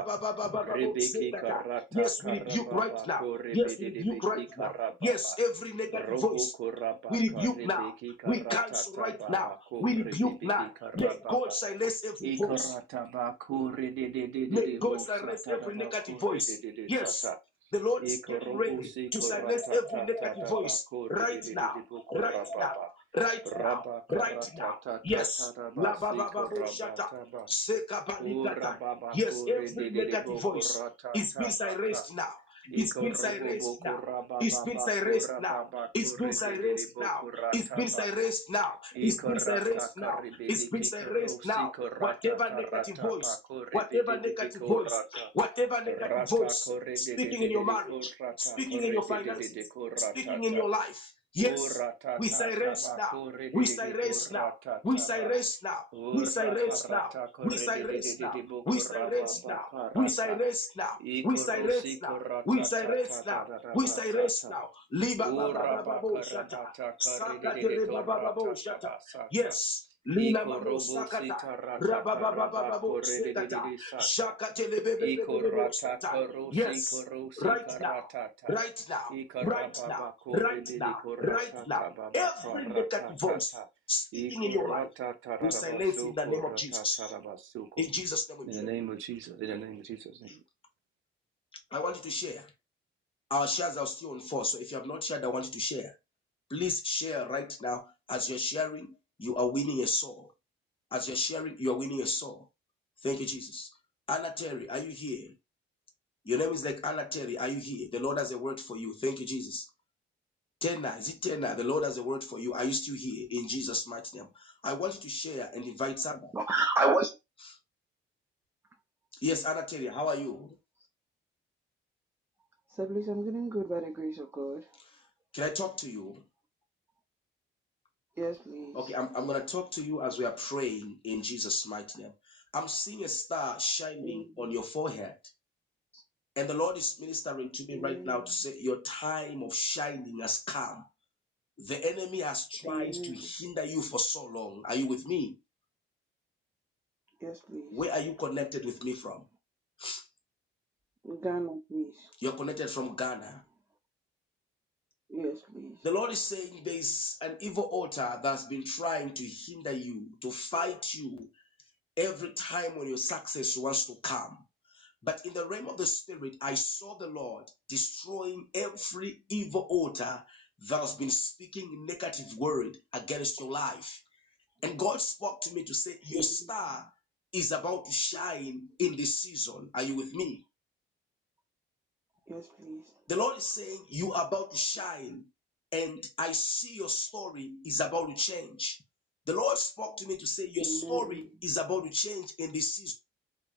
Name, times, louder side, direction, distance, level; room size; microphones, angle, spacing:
voice 1, 0.0-1.6 1.9-3.2 3.5-4.7 5.0-6.5 7.1-7.9 8.2-12.7 14.5-16.6 16.9-17.2 17.7-20.8 21.1-22.8 23.1-23.8 24.1-24.8 25.0-25.5 25.7-27.1 27.5-28.8 29.1-30.8 31.1-34.0 34.4-35.6 35.9-37.3 37.5-41.7 42.0-43.4 43.7-46.7 47.0-48.1 48.4-49.5 50.0-51.1 51.3-51.8 52.2-53.2 53.5-54.5 54.8-57.1 57.4-58.4 58.7-59.7 59.9-62.2 62.4-66.7 67.0-69.8 70.0-71.5 71.8-76.2 76.5-77.0 77.4-78.1 78.5-79.1 79.4-81.9 82.1-83.5 83.9-84.9 85.4-87.1 87.8-88.7 90.3-90.4 91.7-92.5 93.3-95.9 96.5-100.3 100.9-102.4 103.0-103.7 104.1-105.3 106.2-109.7 110.6-116.3 119.2-120.5 125.3-126.2 128.7-135.2 136.4-140.9 141.6-145.4 147.7-149.2 149.8-150.0 152.2-153.4 155.8-161.3 162.0-164.4 164.7-174.0 174.6-176.9 177.3-180.4 183.1-185.3 185.7-188.8 189.3-192.9, left 2 dB, 25° left, 0.9 m, -32 dB
voice 2, 0.6-5.4 5.9-11.5 12.2-17.4 18.0-22.9 23.5-27.5 28.2-32.0 32.7-38.1 39.0-44.2 44.6-45.3 45.9-50.6 51.5-55.3 55.9-60.4 61.0-64.5 65.2-69.5 70.2-74.3 75.0-78.5 79.1-83.6 84.1-87.8 88.4-90.4, right 9 dB, 85° right, 0.5 m, -37 dB
voice 3, 116.3-117.1 122.7-124.7 128.2-128.9 134.0-134.6 135.9-136.0 137.7-138.2 142.6-143.3 147.2-147.8 151.0-152.1 155.1-155.9 176.1-176.5 182.3-182.9 190.6-191.3, right 2 dB, 10° right, 0.4 m, -33 dB
3.1 x 2.1 x 2.4 m
cardioid pair, 90°, 20 cm